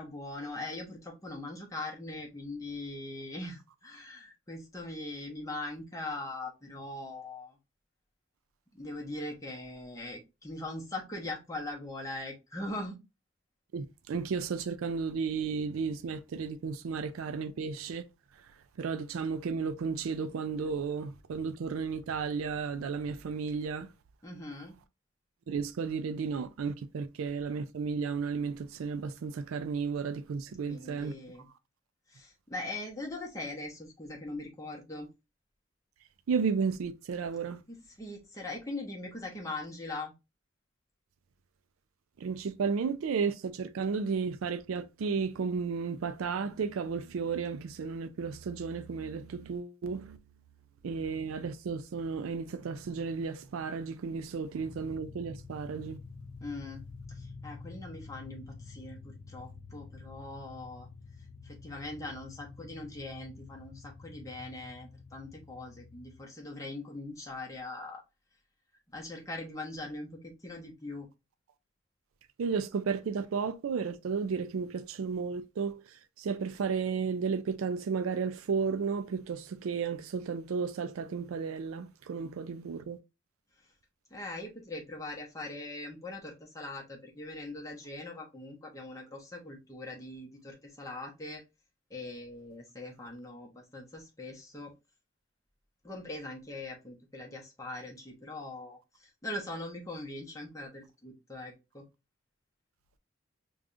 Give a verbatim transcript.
Buono, eh, io purtroppo non mangio carne, quindi questo mi, mi manca, però devo dire che, che mi fa un sacco di acqua alla gola, ecco. Anch'io sto cercando di, di smettere di consumare carne e pesce, però diciamo che me lo concedo quando, quando torno in Italia dalla mia famiglia. Mhm. Riesco a dire di no, anche perché la mia famiglia ha un'alimentazione abbastanza carnivora, di conseguenza è anche... Quindi... Beh, eh, da dove sei adesso? Scusa che non mi ricordo. Io vivo in Svizzera ora. In Svizzera, e quindi dimmi cos'è che mangi là? Principalmente sto cercando di fare piatti con patate, cavolfiori, anche se non è più la stagione, come hai detto tu. E adesso sono, è iniziata la stagione degli asparagi, quindi sto utilizzando molto gli asparagi. Mm. Eh, quelli non mi fanno impazzire purtroppo, però effettivamente hanno un sacco di nutrienti, fanno un sacco di bene per tante cose, quindi forse dovrei incominciare a, a cercare di mangiarne un pochettino di più. Io li ho scoperti da poco, in realtà devo dire che mi piacciono molto, sia per fare delle pietanze magari al forno, piuttosto che anche soltanto saltate in padella con un po' di burro. Eh, io potrei provare a fare un po' una torta salata, perché io venendo da Genova comunque abbiamo una grossa cultura di, di torte salate e se ne fanno abbastanza spesso, compresa anche appunto quella di asparagi, però non lo so, non mi convince ancora del tutto, ecco.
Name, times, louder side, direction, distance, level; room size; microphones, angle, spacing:
voice 1, 0.0-7.6 8.7-13.0 24.2-24.8 30.7-31.5 32.1-35.1 37.7-40.1 56.4-56.8 57.1-60.9 61.4-68.0 68.9-71.1 84.1-91.4 91.9-94.7 95.8-101.9, left 2 dB, 15° left, 0.9 m, -41 dB
voice 2, 13.7-18.0 18.8-23.9 25.5-31.1 36.3-37.6 42.2-50.2 50.8-56.0 72.4-83.0, right 5 dB, 90° right, 0.4 m, -33 dB
sound 1, 54.6-66.2, left 4 dB, 45° left, 0.3 m, -48 dB
4.7 x 2.3 x 2.5 m
head